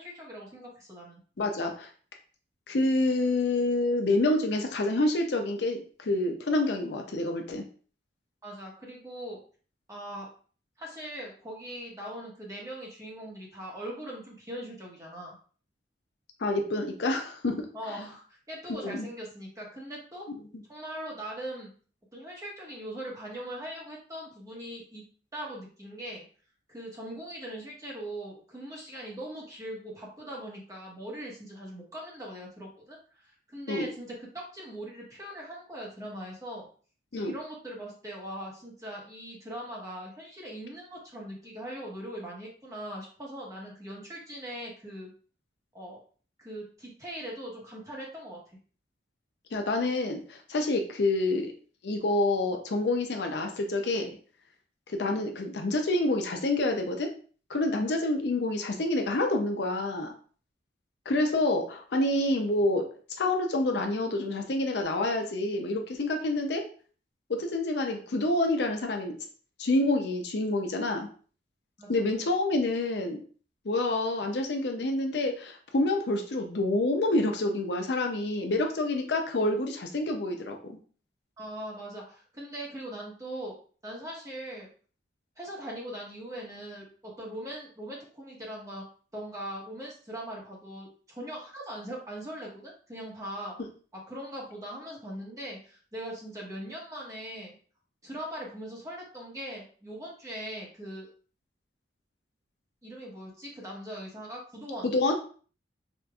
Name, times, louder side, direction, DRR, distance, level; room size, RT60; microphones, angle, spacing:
voice 1, 0.0-1.2 8.4-9.4 9.9-10.3 10.8-15.3 17.7-20.3 20.7-21.7 22.1-25.0 25.3-26.2 26.7-36.7 37.1-45.1 45.7-46.0 46.4-48.4 71.8-72.1 81.4-83.6 83.8-84.7 85.4-88.8 89.1-93.6 93.9-97.6 98.0-101.1 102.8-104.9, right 1 dB, 20° right, -3 dB, 1.1 m, -40 dB
voice 2, 1.4-1.9 2.7-7.6 16.4-17.7 18.7-19.1 33.7-33.9 37.1-37.3 49.5-51.5 51.8-54.1 54.9-57.1 57.5-60.1 61.1-62.9 63.2-66.6 67.3-69.2 69.6-71.1 71.9-73.2 73.6-80.8 104.9-105.2, left 2 dB, 65° left, 4 dB, 0.5 m, -27 dB
5.0 x 2.5 x 2.3 m, 0.42 s
head